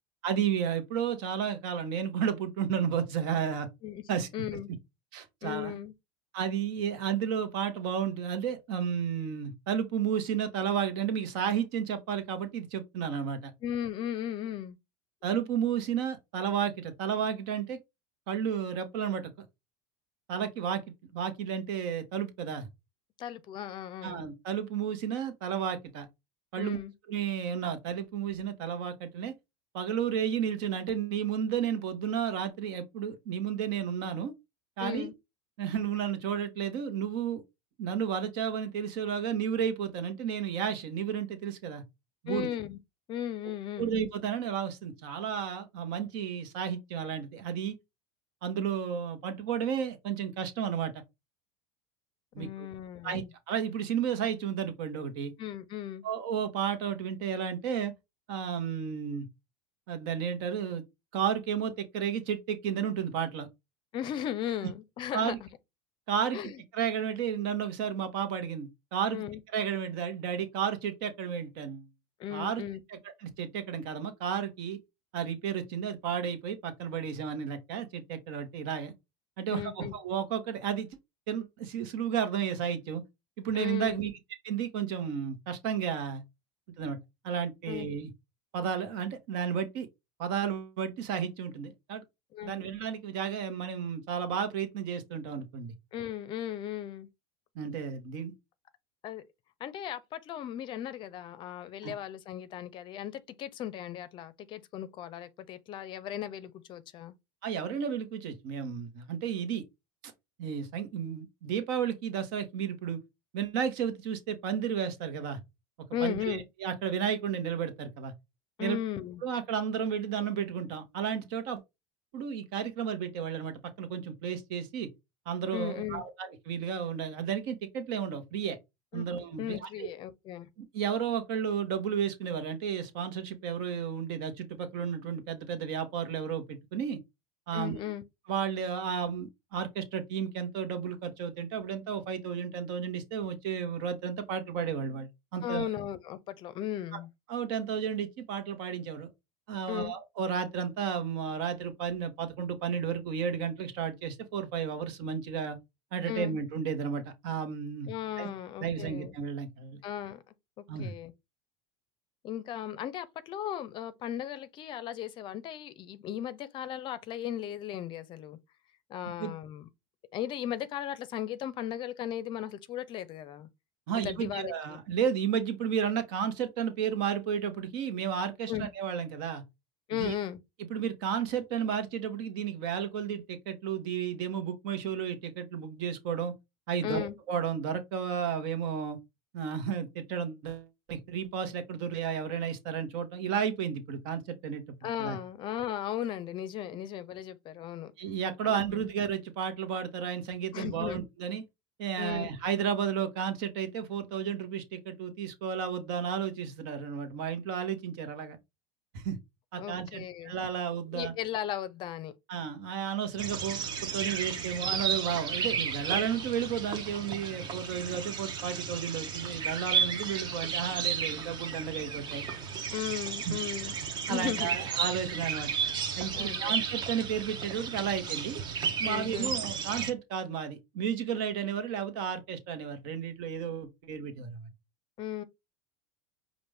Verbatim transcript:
అది ఎప్పుడో చాలా కాలం నేను కూడా పుట్టుండను బహుశా హ్మ్. ఆ హ్మ్. సినిమా చాలా హ్మ్. అది అందులో పాట బావుంటుంది. అదే హ్మ్. తలుపు మూసిన తలవాకిట అంటే మీకు సాహిత్యం చెప్పాలి కాబట్టి ఇది చెప్తున్నాననమాట. హ్మ్. హ్మ్. హ్మ్. హ్మ్. తలుపు మూసిన తలవాకిట. తలవాకిట అంటే కళ్ళు రెప్పలనమాట. క తలకి వాకిట్ వాకిలంటే తలుపు కదా! తలుపు. ఆ! ఆ! ఆ! ఆ! తలుపు మూసిన తలవాకిట. కళ్ళు హ్మ్. మూసుకొని ఉన్న తలుపు మూసిన తలవాకటినే పగలు రేయి నిల్చున్నా. అంటే నీ ముందే నేను పొద్దున, రాత్రి ఎప్పుడు నీ ముందే నేనున్నాను. కానీ హ్మ్. నువ్వు నన్ను చూడట్లేదు. నువ్వు నన్ను వరచావని తెలిసేలోగా నివురైపోతాను. అంటే నేను యాష్ నివురంటే తెలుసు కదా! బూడిద. హ్మ్. హ్మ్. బూ హ్మ్. హ్మ్. బూడిదయిపోతానని అలా వస్తుంది. చాలా ఆహ్, మంచి సాహిత్యం అలాంటిది. అది అందులో పట్టుకోవడమే కొంచెం కష్టం అనమాట. మీకు హ్మ్. సాహిత్యం. అలా ఇప్పుడు సినిమా సాహిత్యం ఉందనుకోండి ఒకటి. హ్మ్. హ్మ్. ఓ ఓ పాట ఒకటి వింటే ఎలా అంటే ఆహ్, హ్మ్, దాన్నేంటారు 'కారుకేమో తిక్కరేగి చెట్టెక్కిందని' ఉంటుంది పాటలో. హ్మ్. కారుకి కారుకి తిక్కరేగడం ఏంటి నన్నొకసారి మా పాప అడిగింది. కారుకి హ్మ్. తిక్కరేగడం ఏంటి డా డాడీ కారు చెట్టెక్కడం ఏంటంది. హ్మ్. కారు హ్మ్. చెట్టెక్కడం అంటే చెట్టెక్కడం కాదమ్మా! కారుకి ఆ రిపేరొచ్చింది. అది పాడైపోయి పక్కన పడేసాం అని లెక్క. చెట్టెక్కడం అంటే ఇలాగ. అంటే హుహు. ఒక్కొక్కటి అది చిన్ సి సులువుగా అర్థమయ్యే సాహిత్యం. ఇప్పుడు నేను ఇందాక హ్మ్. మీకు చెప్పింది కొంచెం కష్టంగా ఉంటదనమాట. అలాంటి హ్మ్. పదాలు అంటే దాన్ని బట్టి పదాలు బట్టి సాహిత్యం ఉంటుంది. కాబట్టి హ్మ్. దాన్ని వినడానికి జాగా మనం చాలా బాగా ప్రయత్నం చేస్తుంటాం అనుకోండి. హ్మ్. హ్మ్. హ్మ్. అంటే దీన్ అది. అంటే అప్పట్లో మీరన్నారు గదా! ఆహ్, ఆ! వెళ్ళేవాళ్ళు సంగీతానికి అది. అంటే టికెట్స్ ఉంటాయండి అట్లా? టికెట్స్ కొనుక్కోవాలా? లేకపోతే ఎట్లా ఎవరైనా వెళ్లి కూర్చోవచ్చా? ఆ! ఎవరైనా వెళ్లి కూర్చోచ్చు. మేము అంటే ఇది ఈ సం హ్మ్, దీపావళికి, దసరాకి మీరిప్పుడు వినాయక చవితి చూస్తే పందిరి వేస్తారు కదా! ఒక హ్మ్. హ్మ్. పందిరేసి అక్కడ వినాయకుడిని నిలబెడతారు కదా! హ్మ్. నిలబెట్టినప్పుడు అక్కడ అందరం వెళ్లి దండం పెట్టుకుంటాం. అలాంటి చోట అప్పుడు ఈ కార్యక్రమాలు పెట్టేవాళ్ళనమాట. పక్కన కొంచెం ప్లేస్ చేసి అందరూ హ్మ్. హ్మ్. రావడానికి వీలుగా ఉండాలి. దానికి టికెట్లేముండవు. ఫ్రీయే. హ్మ్. అందరం ఫ్రీ హ్మ్. అంటే ఫ్రీయే. ఓకే. ఎవరో ఒకళ్ళు డబ్బులు వేసుకునేవారు. అంటే స్పాన్సర్‌షిప్ ఎవరో ఉండేది. ఆ చుట్టుపక్కల ఉన్నటువంటి పెద్ద పెద్ద వ్యాపారులు ఎవరో పెట్టుకొని ఆహ్, హ్మ్. హ్మ్. వాళ్ళు ఆహ్, ఆర్కెస్ట్రా టీమ్‌కి ఎంతో డబ్బులు ఖర్చవుతుంటే అప్పుడెంత ఓ ఐదు వేలు, పది వేలు ఇస్తే వచ్చే రాత్రంతా పాటలు పాడేవాళ్ళు వాళ్ళు. అంత అవునవును. అప్పట్లో. హ్మ్. ఆ! ఓ పది వేలు ఇచ్చి పాటలు పాడించేవారు. హ్మ్. ఆహ్, ఓ రాత్రంతా మ రాత్రి పన్ పదకొండు, పన్నెండు వరకు ఏడు గంటలకు స్టార్ట్ చేస్తే నాలుగు, ఐదు అవర్స్ మంచిగా హ్మ్. ఎంటర్‌టైన్‌మెంట్ ఉండేదనమాట. ఆహ్, హ్మ్. ఆ! Live live okay. సంగీతం వినడానికి. ఆ! ఓకే. అవును. ఇంకా అంటే అప్పట్లో ఆహ్, పండగలకి అలా చేసేవా? అంటే ఈ ఈ మధ్య కాలంలో అట్లా ఏం లేదులెండి అసలు. ఇప్పుడు ఆహ్, అయితే ఈ మధ్య కాలంలో అట్లా సంగీతం పండగలకనేది మనం అసలు చూడట్లేదు గదా! అహా! ఈ ఇట్లా మధ్య దివాళీకి. లేదు. ఈ మధ్య ఇప్పుడు మీరన్న కాన్సెర్ట్ అని పేరు మారిపోయేటప్పటికి మేము ఆర్కెస్ట్రా హ్మ్. అనేవాళ్ళం కదా! హ్మ్. దీ హ్మ్. ఇప్పుడు మీరు కాన్సెప్ట్ అని మార్చేటప్పటికి దీనికి వేల కొలది టికెట్లు దీ ఇదేమో బుక్ మై షోలో ఈ టికెట్లు బుక్ జేసుకోవడం, అయి హ్మ్. దొరక్కపోవడం, దొరక్కవేమో ఆహ్, తిట్టడం, దానికి ఫ్రీ పాస్‌లు ఎక్కడ దొరుకుతాయా? ఎవరైనా ఇస్తారని చూడటం ఇలా అయిపోయింది ఇప్పుడు కాన్సెప్ట్ ఆ! అనేటప్పటికి కదా! ఆ! అవునండి. నిజమే. నిజమే. భలే చెప్పారు. అవును. ఎ ఎక్కడో హ్మ్. అనిరుద్ గారొచ్చి పాటలు పాడతారు. ఆయన సంగీతం బావుంటుందని ఆహ్, హ్మ్. హైదరాబాద్‌లో కాన్సెర్ట్ అయితే నాలుగు వేల రూపీస్ టికెట్ తీసుకోవాలా? వద్దా? అని ఆలోచిస్తున్నారనమాట. మా ఇంట్లో ఆలోచించారు అలాగా. ఆ ఓకే. కాన్సెర్ట్‌కి వెళ్ళాలా? ఇ వద్దా? ఎళ్ళాలా వద్దా అని. ఆ! ఆ అనవసరంగా నాలుగు వేలు వేస్ట్ ఏమో అని అదొక భావం. అయితే నీకు వెళ్ళాలనుంటే వెళ్ళిపో దానికేముంది నాలుగు వేలు కాకపోతే ఫోర్ నలభై వేలు అవుతుంది. వెళ్ళాలనుంటే వెళ్ళిపో అంటే, అహా! లేదు లేదు డబ్బులు దండగ అయిపోతాయి. హ్మ్. హ్మ్. అలాంటి ఆ ఆలోచన అనమాట. ఇప్పుడు అదే. కాన్సెర్ట్ అని పేరు పెట్టేటప్పటికి అలా అయిపోయింది. హుహు. మాదేమో కాన్సెర్ట్ కాదు మాది. మ్యూజికల్ నైట్ అనేవారు లేకపోతే ఆర్కెస్ట్రా అనేవారు. రెండిట్లో ఏదో పేరు పెట్టేవారనమాట. హ్మ్.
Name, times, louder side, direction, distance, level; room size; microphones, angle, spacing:
voice 1, 0.2-3.7 4.1-4.3 5.1-5.8 6.3-13.5 15.2-17.8 18.3-19.3 20.3-20.8 21.1-22.7 24.0-26.1 26.5-26.8 27.1-29.3 29.7-34.3 34.8-35.1 35.6-37.4 37.8-41.8 42.2-42.5 43.8-47.8 48.4-50.9 52.3-52.7 53.0-55.3 56.0-57.9 58.3-59.3 59.9-60.8 61.1-63.5 65.1-65.4 66.1-66.4 66.7-69.2 69.5-71.8 72.3-72.6 72.9-74.8 75.1-78.9 79.4-80.9 81.3-83.0 83.4-84.1 84.4-86.2 86.8-87.0 87.2-88.1 88.5-89.9 90.2-92.0 92.4-95.7 97.5-98.3 101.8-101.9 107.4-109.6 110.4-113.0 113.3-115.4 116.0-118.1 118.6-118.8 119.2-121.6 122.1-124.9 125.3-128.6 128.9-129.9 130.7-137.0 137.5-137.8 138.3-145.7 147.3-149.1 149.5-155.6 155.9-157.9 158.2-158.3 158.6-159.8 160.7-160.9 169.2-169.3 173.9-179.4 180.0-180.1 180.7-186.3 186.7-189.0 189.3-194.6 195.0-195.2 198.0-201.4 201.8-208.4 208.9-209.2 209.5-211.1 212.3-222.2 223.3-223.4 224.1-225.5 226.0-228.4 228.8-234.5, right 8 dB, 65° right, 1.2 m, -32 dB
voice 2, 4.3-4.7 5.4-5.9 13.6-14.8 23.2-24.2 26.6-26.9 34.8-35.1 42.3-42.8 43.1-43.9 52.4-53.3 55.4-56.1 63.9-65.5 66.3-66.6 69.1-69.4 72.2-72.8 79.5-79.9 83.5-84.0 87.7-87.9 92.3-92.5 95.9-97.1 99.0-99.2 99.6-107.1 115.9-116.4 118.6-119.2 125.5-126.0 128.9-129.1 129.4-130.5 137.5-138.0 145.4-147.1 149.7-149.9 156.1-156.3 157.9-159.2 159.8-160.2 160.6-161.1 162.2-168.4 168.9-169.7 170.1-173.5 173.9-174.8 178.5-178.7 179.9-180.4 186.8-187.2 194.8-197.9 198.4-198.9 200.5-201.0 202.0-202.3 209.6-210.3 210.9-212.1 222.7-223.7 224.1-224.6 226.1-226.6 228.8-229.3 235.0-235.2, left 11 dB, 40° left, 0.5 m, -36 dB
sound 1, 213.2-229.9, right 7 dB, 35° right, 0.8 m, -33 dB
5.1 x 2.5 x 3.3 m
supercardioid pair, 120°, 13 cm